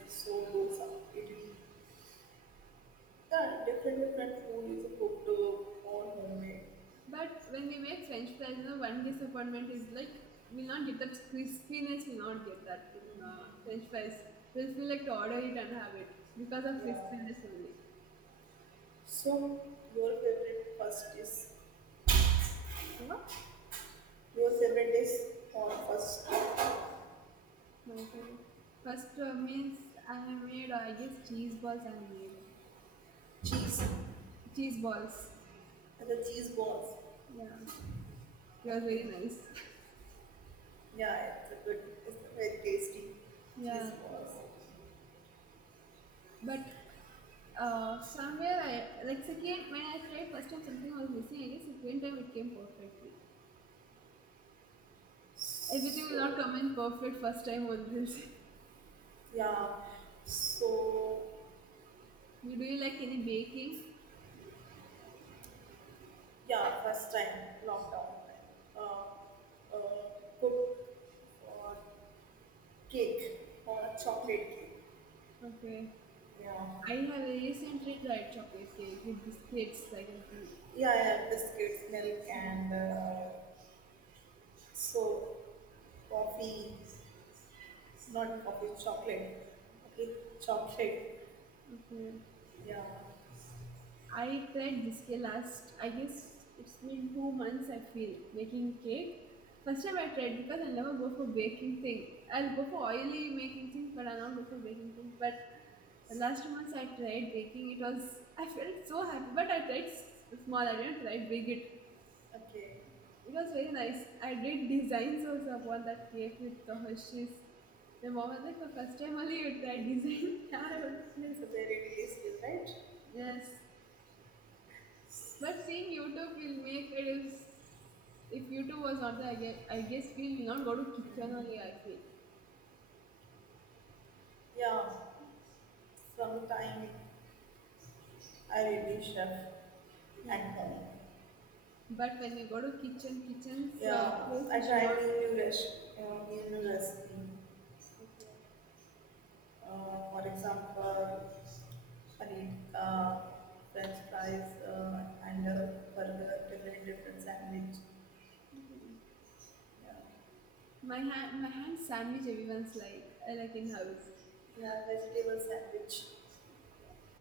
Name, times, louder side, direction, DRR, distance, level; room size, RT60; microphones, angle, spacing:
voice 1, 0.1-0.7 1.2-1.3 3.3-5.6 5.8-6.6 13.2-13.3 16.8-17.1 19.1-19.5 19.9-20.9 21.1-21.2 22.1-23.0 23.3-23.4 23.7-23.8 24.4-25.1 25.5-26.8 33.4-34.0 36.0-36.8 37.9-38.0 38.9-39.0 40.9-41.3 41.7-41.8 42.3-43.0 43.7-44.5 55.4-56.3 59.3-59.7 60.3-61.2 66.5-68.1 68.8-69.0 69.7-70.1 70.4-70.6 71.4-71.7 72.9-73.3 73.7-74.4 76.4-76.7 80.7-83.3 84.8-85.2 86.1-86.6 88.1-89.2 90.0-90.1 90.5-90.9 92.6-92.9 112.5-112.7 120.7-120.8 121.5-122.6 131.0-131.5 134.6-134.9 136.2-136.9 138.5-139.4 140.3-140.8 143.8-145.7 146.0-147.3 149.6-151.2 152.2-153.2 153.7-155.7 156.0-157.7 164.6-165.6 165.9-166.0, right 5 dB, 55° right, 5 dB, 1.3 m, -36 dB
voice 2, 7.1-10.2 10.5-12.8 13.1-14.1 14.5-16.1 16.4-17.7 23.0-23.2 27.9-28.4 28.8-32.4 33.6-33.7 34.5-35.2 37.3-37.7 38.6-39.7 43.6-44.0 46.4-46.6 47.5-53.1 55.7-58.3 62.4-63.8 66.6-66.7 74.2-74.3 75.4-75.9 76.8-80.5 82.3-82.5 87.5-87.6 88.3-88.4 91.7-92.2 94.1-96.3 96.7-99.1 99.7-105.6 106.1-108.0 108.4-110.0 110.5-111.6 113.2-117.3 118.0-121.4 123.1-123.5 125.4-127.4 128.3-132.0 135.2-135.3 140.2-140.5 141.9-145.0 148.2-148.4 158.5-159.0 160.3-160.4 160.8-164.0 164.6-164.8, right 4 dB, 30° right, 2 dB, 0.6 m, -40 dB
9.9 x 5.5 x 5.7 m, 1.3 s
cardioid pair, 110°, 17 cm